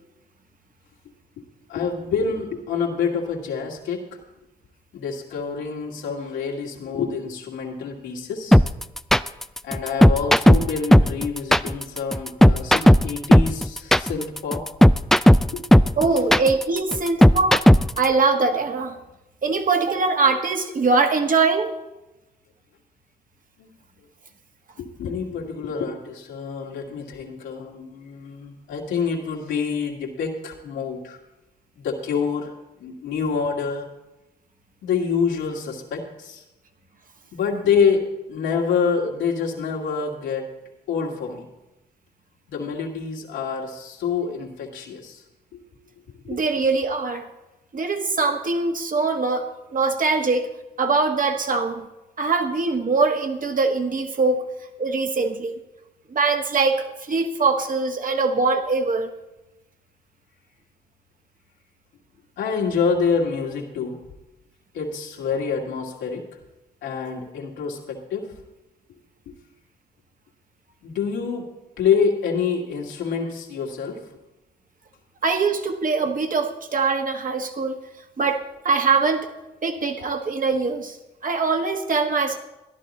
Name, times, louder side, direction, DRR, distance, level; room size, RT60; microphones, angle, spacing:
voice 1, 1.7-4.2 4.9-8.6 9.6-14.7 15.5-15.6 16.1-16.2 23.6-23.7 24.8-31.2 31.8-33.9 34.8-36.4 37.3-40.6 40.9-41.5 42.5-45.2 45.5-45.6 46.2-46.4 62.4-64.0 64.7-66.2 66.8-68.4 69.3-69.4 70.8-71.5 71.8-74.0, left 6 dB, 80° left, -1 dB, 2.1 m, -27 dB
sound 1, 8.5-18.1, equal, ahead, 0.4 m, -14 dB
voice 2, 16.0-17.6 18.0-19.0 19.4-21.7 46.3-47.3 47.7-49.4 49.7-50.5 50.8-51.9 52.2-54.4 54.8-55.5 56.1-59.1 75.2-77.8 78.2-78.4 78.6-79.3 79.6-81.0 81.2-82.4, right 4 dB, 45° right, 5 dB, 1.6 m, -22 dB
13.5 x 11.5 x 4.2 m, 0.98 s
hypercardioid pair, 45°, 19 cm